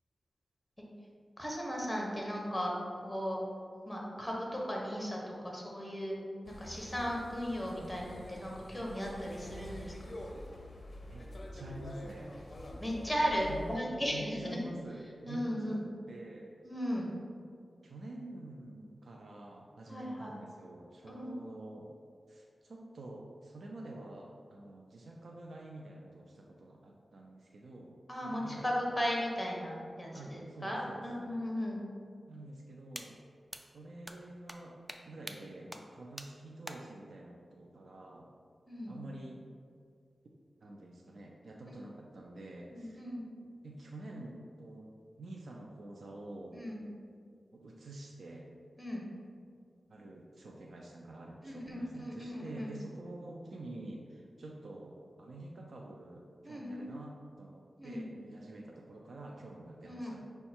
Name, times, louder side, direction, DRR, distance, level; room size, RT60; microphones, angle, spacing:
voice 1, 1.4-2.7 3.0-3.4 3.8-6.2 6.4-9.9 12.8-14.4 15.2-15.8 16.6-17.1 19.9-20.3 21.1-21.4 28.1-31.8 38.7-39.0 41.7-41.8 42.7-43.2 46.5-46.8 48.8-49.0 51.4-52.7 56.4-56.9 57.8-58.0 59.8-60.1, equal, 10° left, -2 dB, 1.0 m, -36 dB
sound 1, 6.4-13.8, left 1 dB, 45° left, 0.5 m, -46 dB
voice 2, 11.5-12.4 12.8-13.1 13.5-16.5 17.8-21.9 22.3-28.0 28.2-29.0 30.1-31.3 32.3-33.2 33.6-34.8 35.1-38.3 38.9-39.4 40.6-43.0 43.6-44.9 45.2-46.6 47.5-48.5 49.9-60.2, right 1 dB, 75° right, -1 dB, 0.4 m, -48 dB
sound 2, 33.0-33.1 33.5-33.6 34.1-34.2 34.5-34.6 34.9-35.0 35.3-35.4 35.7-35.8 36.2-36.3 36.7-36.8, equal, 5° right, 0.3 m, -43 dB
5.4 x 2.3 x 4.3 m, 2.2 s
wide cardioid pair, 75°, 0 cm